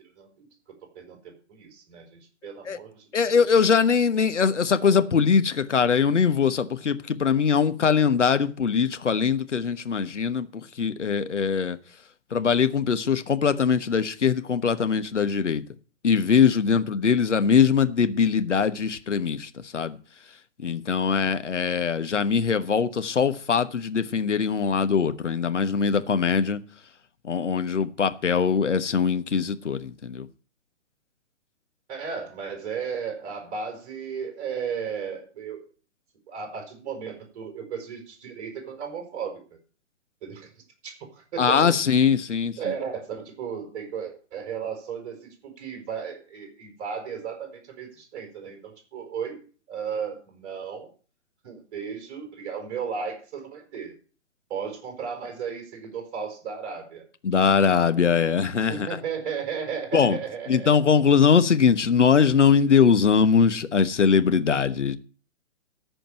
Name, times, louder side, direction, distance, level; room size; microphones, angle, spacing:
voice 1, 0.9-3.4 31.9-35.6 36.3-39.4 40.2-40.5 40.8-41.7 42.6-49.4 49.7-50.9 51.4-53.9 54.5-57.0 58.7-60.7, right 6 dB, 35° right, 5.4 m, -35 dB
voice 2, 3.1-11.8 12.3-15.6 16.0-20.0 20.6-26.6 27.2-30.3 41.4-42.6 57.2-58.9 59.9-60.2 60.5-65.0, left 6 dB, 75° left, 1.2 m, -22 dB
14.0 x 5.2 x 8.8 m
figure-of-eight pair, 125°, 36 cm